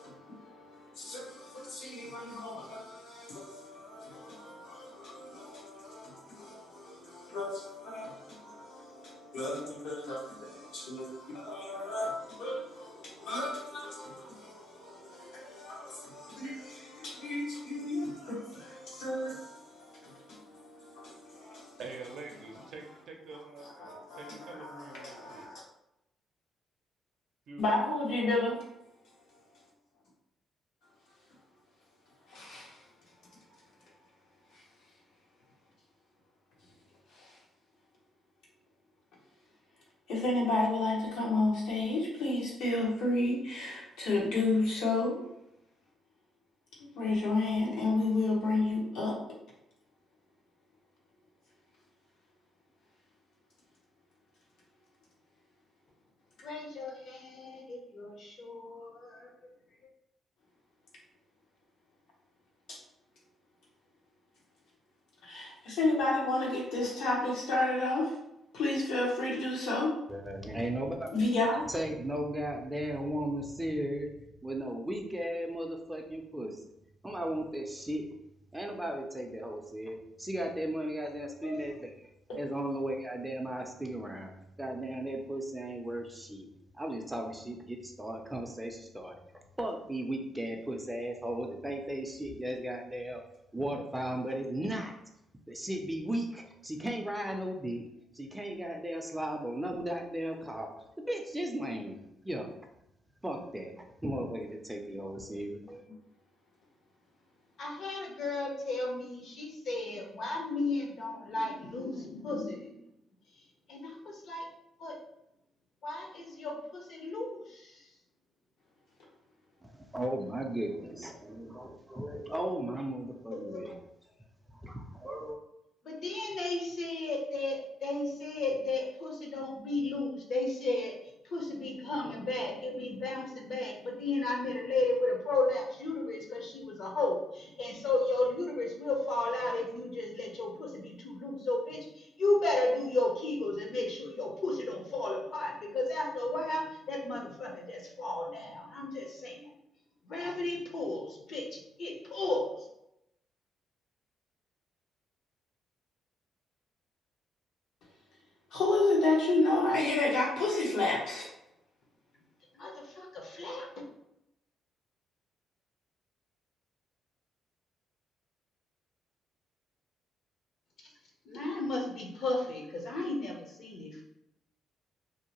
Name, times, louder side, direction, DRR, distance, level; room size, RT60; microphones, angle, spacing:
voice 1, 0.0-21.8 22.5-22.6 23.6-25.6 27.6-28.7 29.3-29.7 32.2-33.4 34.5-34.9 37.1-37.4 40.1-45.3 46.8-49.2 62.7-62.8 65.2-68.2 68.5-69.9 71.1-71.6 82.3-82.4 105.9-106.0 119.0-119.1 158.5-161.3, left 2 dB, 85° left, -4 dB, 0.9 m, -32 dB
voice 2, 21.8-25.5 27.5-27.6, right 4 dB, 70° right, 2 dB, 0.5 m, -46 dB
voice 3, 56.4-59.3 81.4-81.6 107.6-112.8 113.7-114.5 114.8-115.0 115.8-117.9 123.3-123.6 125.8-130.9 131.2-149.5 150.0-152.5 162.6-163.8 171.3-174.0, left 2 dB, 60° left, 0 dB, 0.7 m, -34 dB
voice 4, 70.1-71.1 71.7-76.6 77.0-78.0 78.5-81.9 82.4-84.3 84.6-86.5 86.8-89.2 89.6-93.2 93.5-94.9 95.5-97.9 98.1-102.0 102.2-102.5 103.2-105.9 119.6-123.8 124.5-125.4, right 1 dB, 10° right, 2 dB, 0.5 m, -36 dB
2.7 x 2.1 x 2.9 m, 0.83 s
cardioid pair, 90°, 0 cm